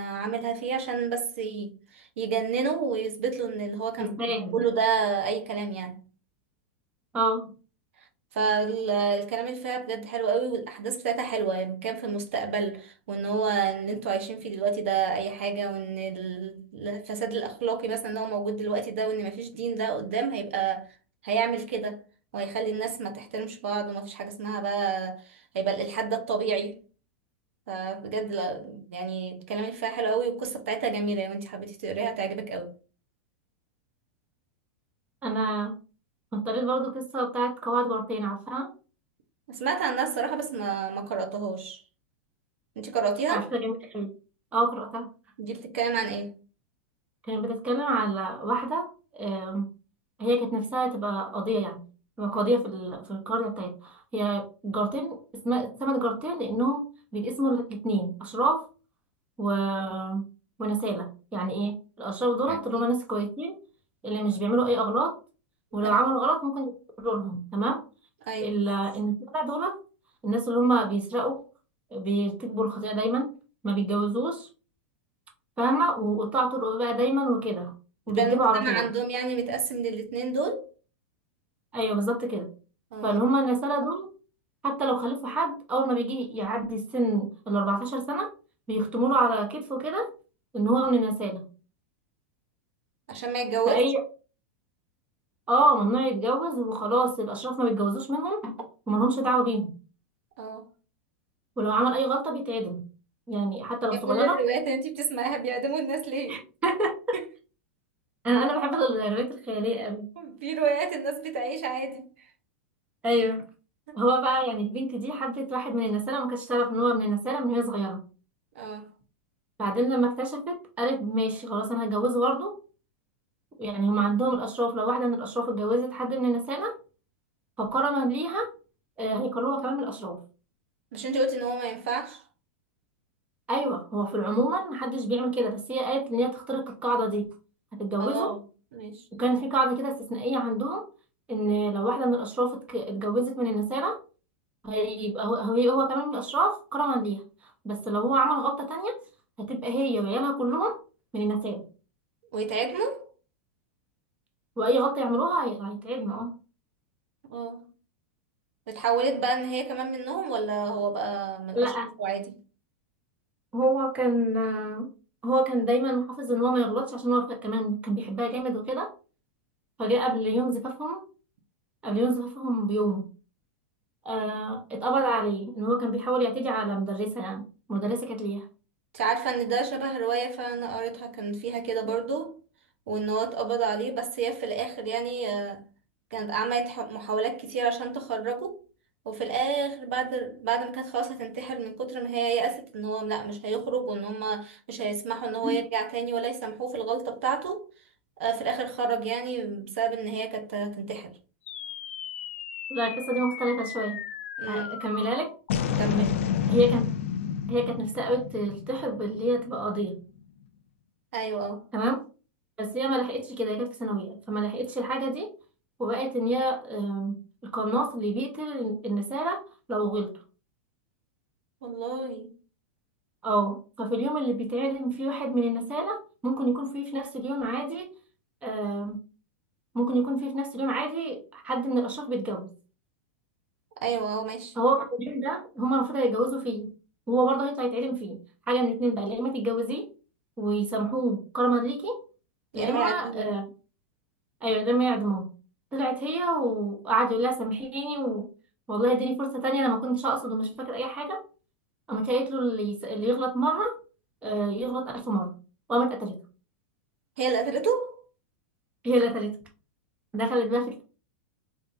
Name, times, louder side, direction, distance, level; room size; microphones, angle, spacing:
voice 1, 0.0-6.0 8.3-20.9 21.2-22.0 22.3-26.8 27.7-32.7 39.5-41.8 42.8-43.4 45.4-46.3 62.5-62.8 65.8-66.0 68.3-68.6 78.1-80.7 82.9-83.2 93.1-93.8 100.4-100.7 103.9-106.4 107.1-107.2 110.2-112.1 113.9-114.0 118.5-118.9 130.9-132.2 138.0-138.4 138.7-139.0 152.3-153.0 157.3-157.6 158.7-162.4 178.9-182.3 182.9-185.6 186.1-188.6 189.1-197.7 198.2-201.1 204.4-204.7 205.8-206.2 211.1-211.7 221.6-222.3 233.8-234.5 242.5-243.3 257.2-258.0, right 5 dB, 75° right, 0.8 m, -29 dB
voice 2, 4.0-4.6 7.1-7.5 35.2-35.8 36.3-38.7 43.3-44.1 44.5-45.1 47.3-49.7 50.2-51.8 52.2-55.2 55.4-56.8 57.1-58.6 59.4-60.2 60.6-63.5 64.0-65.2 65.7-66.7 67.0-67.8 68.4-69.8 70.2-71.4 71.9-73.3 73.6-74.5 75.6-77.7 78.1-78.8 81.7-82.5 83.0-84.1 84.6-88.3 88.7-90.1 90.5-91.4 93.7-94.0 95.5-98.6 98.9-99.7 101.6-102.8 103.3-104.4 106.3-107.2 108.2-110.1 113.0-113.4 113.9-118.0 119.6-122.5 123.6-126.7 127.6-128.5 129.0-130.2 133.5-137.3 137.8-138.3 139.1-140.8 141.3-144.0 144.6-147.2 147.6-149.0 149.4-150.8 151.1-151.6 154.6-156.3 161.6-161.9 163.5-164.9 165.2-168.9 169.8-171.0 171.8-173.1 174.0-177.4 177.7-178.4 195.4-195.6 202.7-204.0 204.5-205.3 206.5-206.8 207.5-209.9 211.7-212.0 212.6-215.3 215.8-217.2 217.5-219.4 219.7-220.1 223.2-227.9 228.4-229.0 229.7-232.5 234.6-236.7 237.1-238.2 238.5-239.8 240.4-242.0 242.5-243.4 244.4-245.3 245.7-248.2 248.7-251.2 251.9-253.8 254.2-255.3 255.7-256.2 258.8-259.3 260.1-260.8, right 2 dB, 20° right, 0.8 m, -27 dB
sound 1, 201.5-210.0, left 8 dB, 85° left, 0.4 m, -31 dB
3.6 x 2.5 x 2.6 m
supercardioid pair, 130°, 7 cm